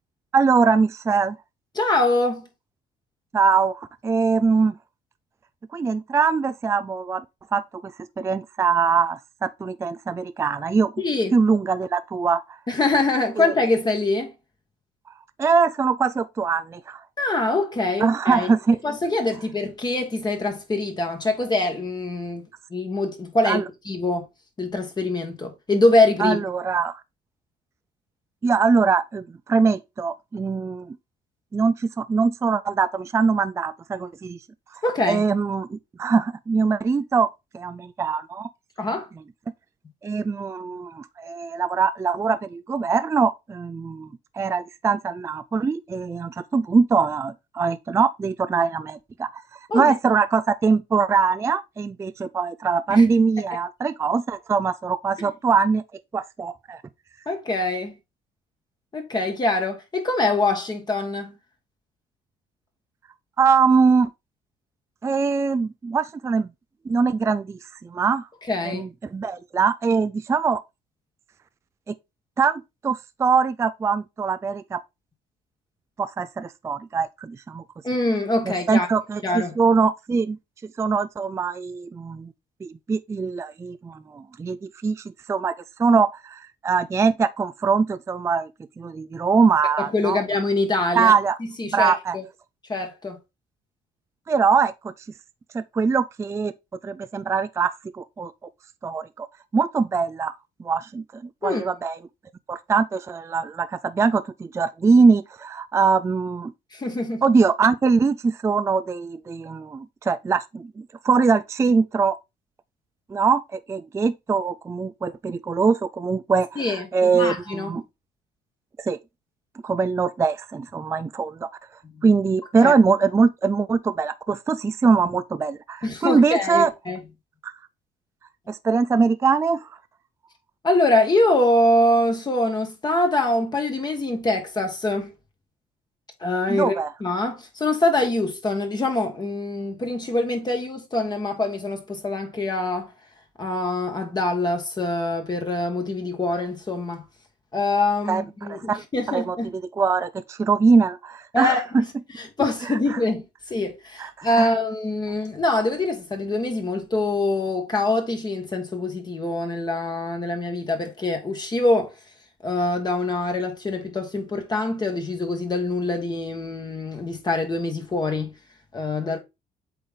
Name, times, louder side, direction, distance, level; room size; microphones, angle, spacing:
voice 1, 0.3-1.4 3.3-4.7 5.7-7.2 7.5-7.9 8.2-10.9 11.3-12.4 13.4-13.5 15.4-17.0 18.0-18.8 23.4-23.6 26.2-27.0 28.4-31.0 31.5-34.4 34.7-34.8 35.1-37.3 37.5-38.5 40.0-44.1 44.4-49.4 49.7-55.8 56.1-56.8 63.4-64.1 65.0-66.5 66.9-68.3 68.7-70.6 71.9-72.0 72.4-74.8 76.0-77.6 78.7-80.4 80.8-82.3 82.6-85.5 85.8-88.5 88.8-90.2 90.9-91.4 91.7-92.2 94.3-94.7 95.5-96.5 96.8-98.3 98.8-99.3 99.5-100.3 100.6-102.0 102.5-106.5 107.2-112.2 113.1-117.8 118.8-119.0 119.6-121.5 122.0-126.7 127.4-127.5 128.5-129.7 136.5-136.9 148.1-148.2 148.5-149.4 149.8-151.8 154.0-154.5, right 5 dB, 15° right, 0.3 m, -22 dB
voice 2, 1.7-2.5 11.0-11.3 12.7-14.3 17.2-18.5 18.8-22.4 22.7-24.3 24.6-26.4 34.8-35.2 38.8-39.1 49.7-49.9 52.9-53.0 57.2-57.9 58.9-61.3 68.5-68.8 77.8-78.9 79.2-79.5 89.8-91.1 91.4-92.2 92.7-93.2 101.4-101.7 106.7-107.2 116.5-117.8 122.6-122.7 125.8-127.0 130.6-135.1 136.2-136.7 137.0-142.9 143.4-147.0 147.5-149.6 151.3-151.9 152.2-161.9 162.4-168.3 168.7-169.2, left 2 dB, 25° left, 1.5 m, -24 dB
7.9 x 3.3 x 3.6 m
cardioid pair, 110°, 17 cm